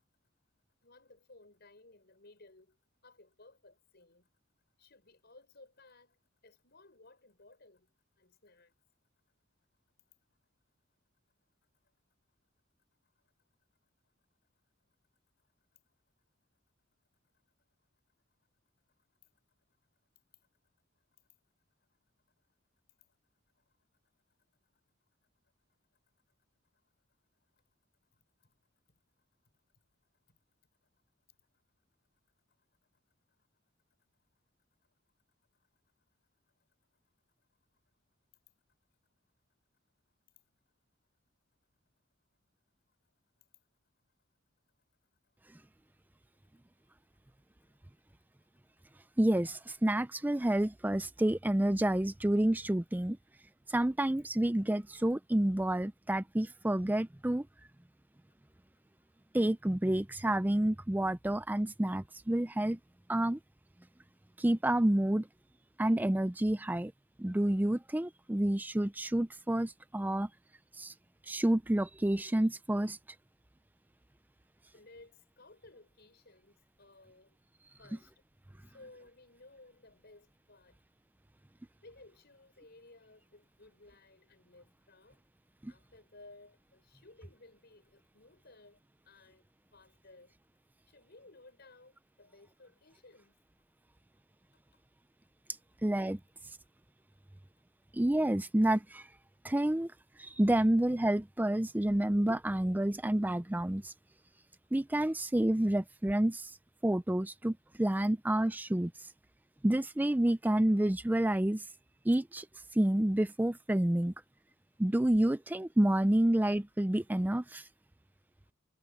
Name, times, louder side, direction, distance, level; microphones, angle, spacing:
voice 1, 0.8-2.8 3.0-4.3 4.8-6.2 6.4-7.9 8.2-8.7 30.3-30.4 74.7-77.4 77.8-78.1 78.7-80.8 81.8-85.2 85.7-90.3 90.9-93.4, left 2 dB, 55° left, 5.9 m, -58 dB
voice 2, 49.2-53.2 53.7-57.5 59.3-62.8 63.1-63.4 64.4-65.3 65.8-66.9 67.2-70.3 70.8-70.9 71.3-73.0 85.6-85.7 95.8-96.2 97.9-99.1 99.4-99.9 100.2-103.9 104.7-106.5 106.8-108.9 109.6-111.6 112.1-112.5 112.7-114.1 114.8-117.6, right 1 dB, 10° right, 0.4 m, -29 dB
head